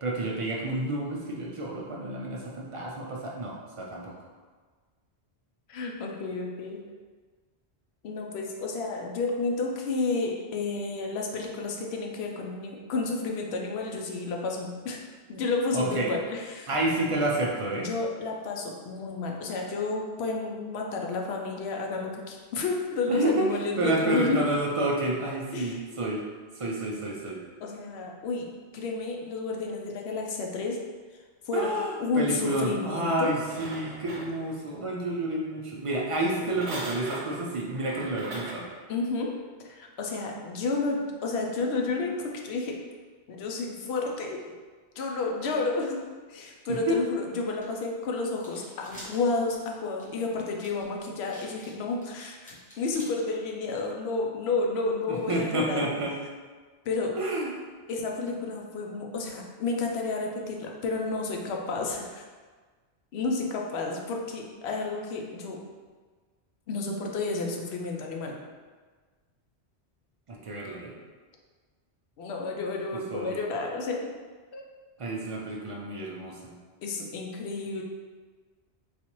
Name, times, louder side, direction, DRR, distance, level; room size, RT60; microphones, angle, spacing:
voice 1, 0.0-4.1 15.7-16.1 16.7-17.9 23.1-23.4 23.8-26.2 26.6-27.4 31.5-38.7 46.7-47.0 55.1-56.1 57.1-57.5 70.3-70.9 73.1-73.4 75.0-76.5, right 2 dB, 55° right, -3 dB, 0.3 m, -29 dB
voice 2, 5.7-6.8 8.0-15.0 15.3-16.7 17.8-24.5 25.5-25.8 27.6-28.5 28.7-30.8 31.4-31.7 32.0-33.3 38.9-39.3 39.6-42.8 43.3-44.4 45.0-46.0 46.3-55.9 56.8-57.2 57.9-62.2 63.1-65.6 66.7-68.4 72.2-74.0 74.5-74.6 76.8-77.8, left 3 dB, 75° left, 1 dB, 0.8 m, -31 dB
sound 1, 33.2-34.8 36.3-38.8 39.3-39.4, right 2 dB, 85° right, 1.0 m, -40 dB
sound 2, 47.6-47.7 48.2-53.0, equal, 10° left, 0.6 m, -48 dB
4.1 x 2.4 x 2.9 m, 1.4 s
omnidirectional pair, 1.1 m